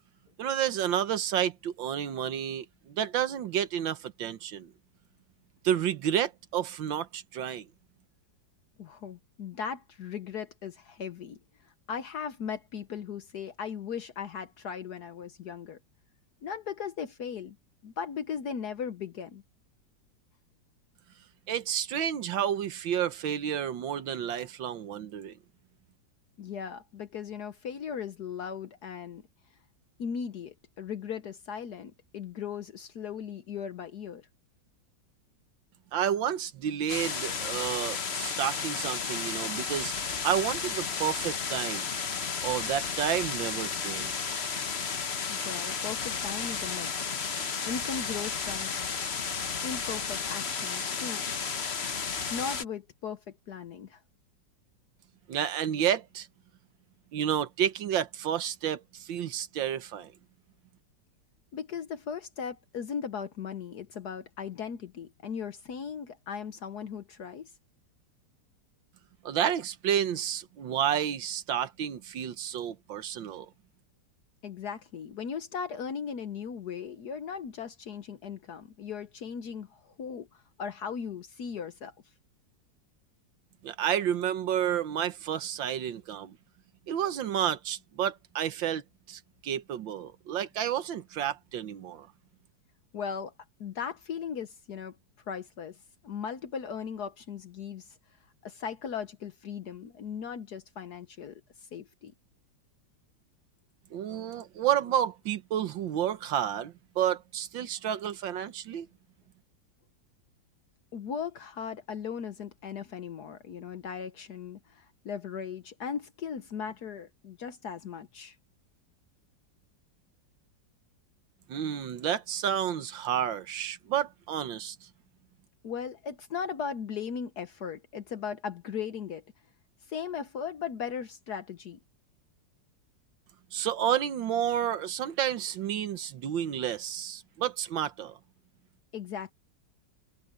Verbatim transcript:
You know, there's another side to earning money that doesn't get enough attention: the regret of not trying. Oh, that regret is heavy. I have met people who say, I wish I had tried when I was younger. Not because they failed, but because they never began. It's strange how we fear failure more than lifelong wondering. Yeah, because you know, failure is loud and immediate. Regret is silent. It grows slowly year by year. I once delayed uh, starting something, you know, because I wanted the perfect time. Oh, that time never came. Yeah, perfect time is a myth. Income grows from imperfect actions too, not with perfect planning. Yeah, and yet, you know, taking that first step feels terrifying. Because the first step isn't about money, it's about identity. And you're saying, I am someone who tries? Uh, That explains why starting feels so personal. Exactly. When you start earning in a new way, you're not just changing income, you're changing who or how you see yourself. Yeah, I remember my first side income. It wasn't much, but I felt capable, like I wasn't trapped anymore. Well, that feeling is, you know, priceless. Multiple earning options gives a psychological freedom, not just financial safety. Mm, what about people who work hard but still struggle financially? Work hard alone isn't enough anymore. You know, direction, leverage, and skills matter just as much. Hmm, that sounds harsh, but honest. Well, it's not about blaming effort, it's about upgrading it. Same effort, but better strategy. So earning more sometimes means doing less, but smarter. Exactly.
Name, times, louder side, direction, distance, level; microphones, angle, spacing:
voice 1, 0.4-4.7 5.6-7.7 21.5-25.3 35.9-41.9 42.4-44.1 55.3-56.3 57.1-60.1 69.3-73.5 83.6-86.4 86.9-88.8 89.1-92.1 103.9-108.9 121.5-124.8 133.5-138.2, right 10 dB, 90° right, 1.8 m, -30 dB
voice 2, 8.8-11.4 11.9-15.8 16.4-17.6 17.8-19.4 26.4-29.2 30.0-34.3 45.3-47.1 47.6-48.7 49.6-51.3 52.3-54.0 61.5-67.5 74.4-80.3 80.6-81.9 92.9-93.3 93.6-95.0 95.3-95.8 96.0-97.9 98.4-101.4 101.7-102.1 110.9-118.4 125.6-129.2 129.9-131.8 138.9-139.3, left 7 dB, 65° left, 1.4 m, -37 dB
sound 1, 36.9-52.6, left 5 dB, 40° left, 1.3 m, -33 dB
omnidirectional pair, 2.0 m